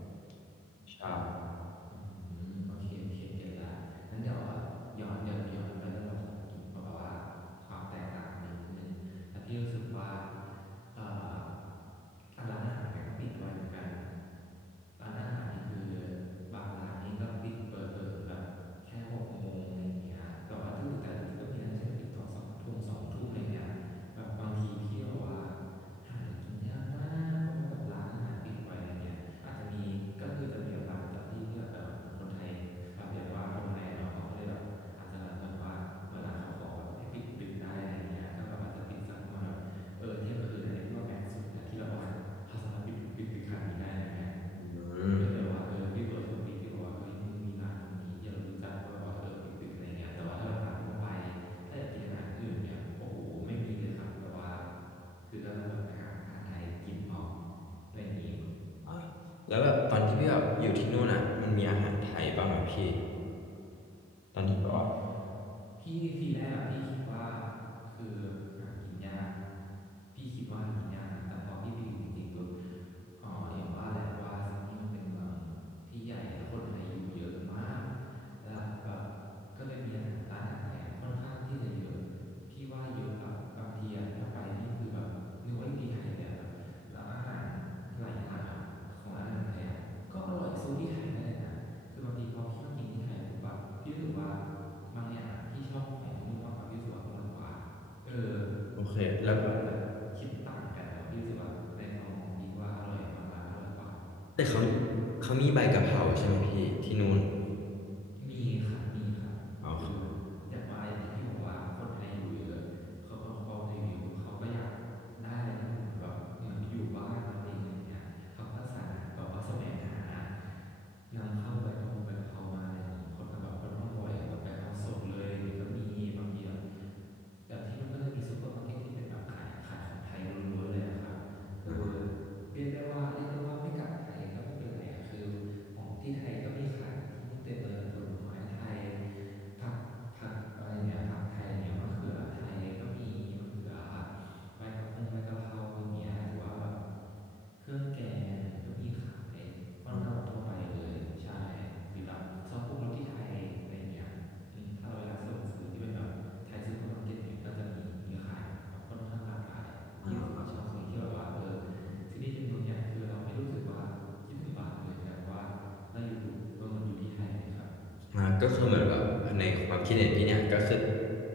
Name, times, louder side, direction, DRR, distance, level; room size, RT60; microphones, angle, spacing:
voice 1, 1.9-4.6 4.9-7.2 7.7-10.6 10.9-11.4 12.4-14.0 15.0-16.1 16.5-18.4 18.8-35.8 36.1-44.3 45.2-54.6 55.2-57.3 57.9-58.4 64.4-65.1 65.8-67.5 67.8-69.3 70.1-72.9 73.2-75.5 75.9-79.0 79.6-82.0 82.5-85.1 85.4-87.6 88.0-88.5 88.9-89.7 90.1-93.6 93.8-94.4 94.9-97.6 98.0-98.4 99.2-99.8 100.1-104.0 104.5-104.8 108.2-109.3 109.7-110.1 110.5-114.7 115.1-116.1 116.4-120.7 121.1-126.9 127.5-132.1 132.5-139.7 140.1-146.7 147.6-149.5 149.8-154.1 154.5-163.9 164.2-167.6, equal, 40° left, -7 dB, 0.7 m, -39 dB
voice 2, 44.5-45.3 58.8-59.1 59.5-63.0 64.3-64.9 98.8-99.5 104.4-104.8 105.2-107.3 109.6-109.9 131.7-131.9 149.9-150.0 160.0-160.3 161.9-162.0 168.1-170.8, left 2 dB, 85° left, 2 dB, 0.3 m, -29 dB
3.4 x 2.6 x 3.0 m, 2.7 s
head